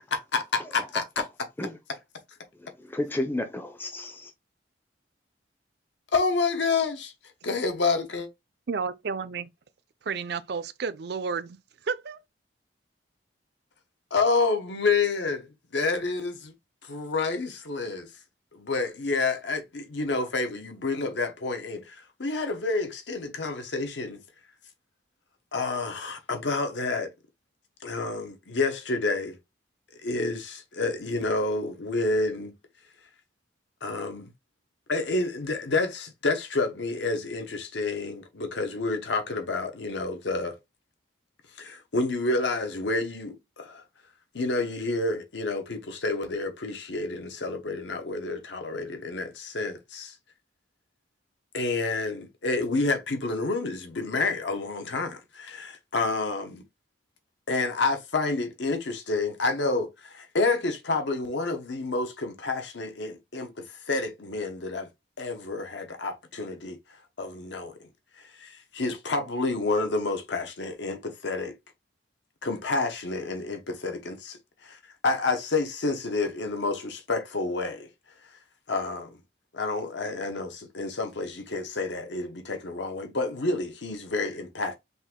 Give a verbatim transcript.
Pretty Nichols. Oh my gosh. Go ahead, Monica. Y'all are killing me. Pretty Knuckles. Good Lord. Oh man, that is priceless. But yeah, I, you know, Favor, you bring up that point, and we had a very extended conversation uh, about that um, yesterday. Is uh, you know when um, and th- that's that struck me as interesting because we were talking about you know the when you realize where you you know you hear you know people stay where they're appreciated and celebrated, not where they're tolerated in that sense. And eh, we have people in the room that's been married a long time, um, and I find it interesting. I know Eric is probably one of the most compassionate and empathetic men that I've ever had the opportunity of knowing. He's probably one of the most passionate, empathetic, compassionate, and empathetic, and s- I, I say sensitive in the most respectful way. Um, I don't. I, I know s- in some places you can't say that; it'd be taken the wrong way. But really, he's very empath-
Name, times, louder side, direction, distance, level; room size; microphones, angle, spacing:
voice 1, 0.1-1.2 6.1-7.1 7.4-8.3 14.1-15.5 15.7-16.5 16.8-18.1 18.5-24.2 25.5-27.1 27.8-29.4 30.0-32.5 33.8-34.3 34.9-40.6 41.6-43.8 44.3-50.1 51.5-56.6 57.5-64.9 65.2-66.8 67.2-67.9 68.2-71.5 72.4-77.9 78.7-79.2 79.5-84.7, left 3 dB, 70° left, 0.9 m, -29 dB
voice 2, 2.5-4.3, left 1 dB, 10° left, 0.5 m, -33 dB
voice 3, 8.7-9.5 10.1-11.6 11.9-12.2, right 5 dB, 60° right, 0.4 m, -31 dB
5.3 x 2.5 x 3.6 m
head